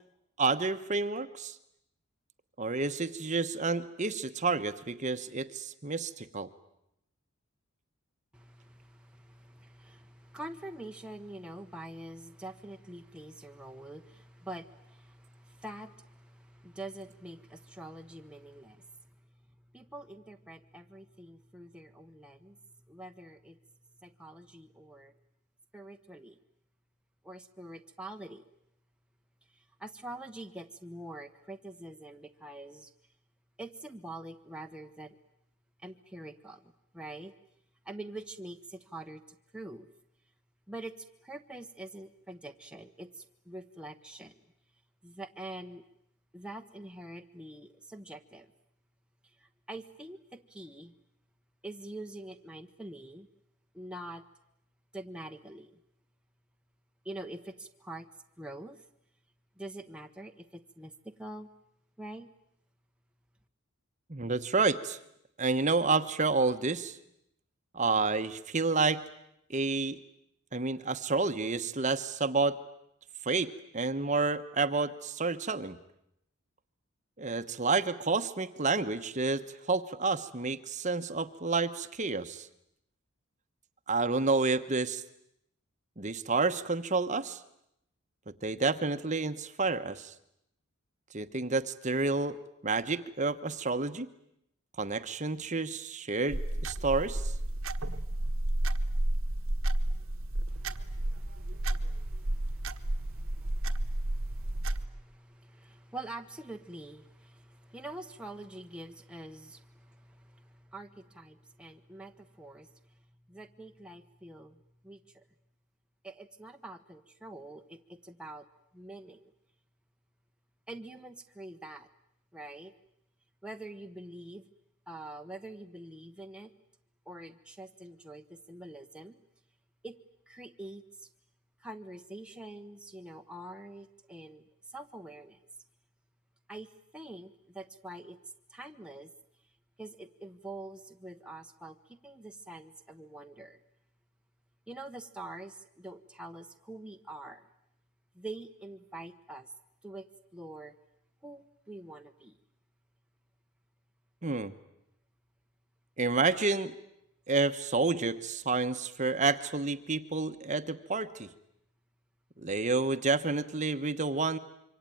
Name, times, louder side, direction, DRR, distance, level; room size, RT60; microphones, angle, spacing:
voice 1, 0.4-1.6 2.6-6.5 64.1-65.0 65.4-67.0 67.7-69.0 69.5-70.0 70.5-72.6 73.2-75.8 77.2-82.5 83.9-85.0 86.0-87.4 88.4-90.1 91.1-92.4 92.6-94.1 94.8-97.3 154.2-154.5 156.0-156.7 157.3-161.3 162.4-164.4, right 3 dB, 35° right, 10 dB, 1.1 m, -29 dB
voice 2, 8.3-19.1 19.7-22.6 22.9-23.6 24.0-25.1 25.7-26.4 27.2-28.4 29.5-32.9 33.6-35.2 35.8-37.3 37.8-39.9 40.7-44.4 45.0-45.8 46.3-48.5 49.2-50.9 51.6-53.3 53.7-54.2 54.9-55.8 57.0-58.1 58.4-58.8 59.6-61.5 62.0-62.3 100.5-113.0 113.3-115.2 116.0-118.5 118.7-119.3 120.7-121.9 122.3-122.7 123.4-124.5 124.9-126.5 127.1-129.2 129.8-130.0 130.3-131.1 131.6-135.4 136.5-138.2 138.5-139.1 139.8-143.6 144.7-147.5 148.1-149.5 149.8-150.7 151.2-152.4, right 1 dB, 5° right, 3 dB, 1.0 m, -46 dB
sound 1, 96.3-104.9, right 1 dB, 70° right, 1.3 m, -31 dB
26.5 x 24.5 x 9.2 m, 0.78 s
head